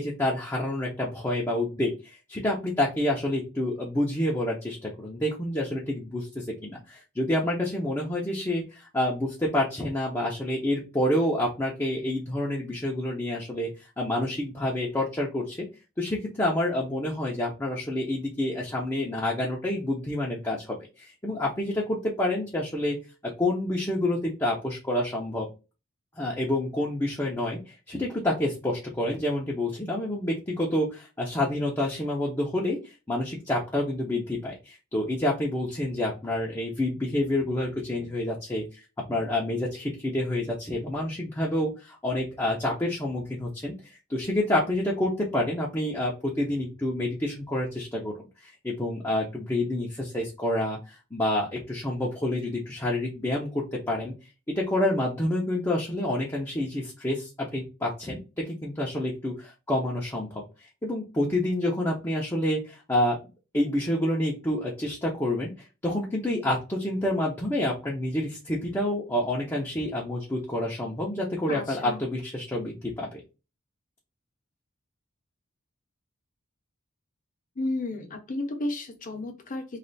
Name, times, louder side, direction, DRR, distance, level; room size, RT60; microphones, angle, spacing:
voice 1, 0.0-13.7 14.0-15.6 16.0-23.0 23.4-25.5 26.2-32.8 33.1-38.6 39.1-43.7 44.1-48.1 48.4-54.1 54.5-60.4 60.8-63.2 63.5-73.2, left 1 dB, 15° left, -4 dB, 0.6 m, -28 dB
voice 2, 71.4-72.0 77.6-79.8, left 2 dB, 40° left, 4 dB, 0.8 m, -32 dB
3.2 x 2.4 x 3.9 m, 0.30 s
head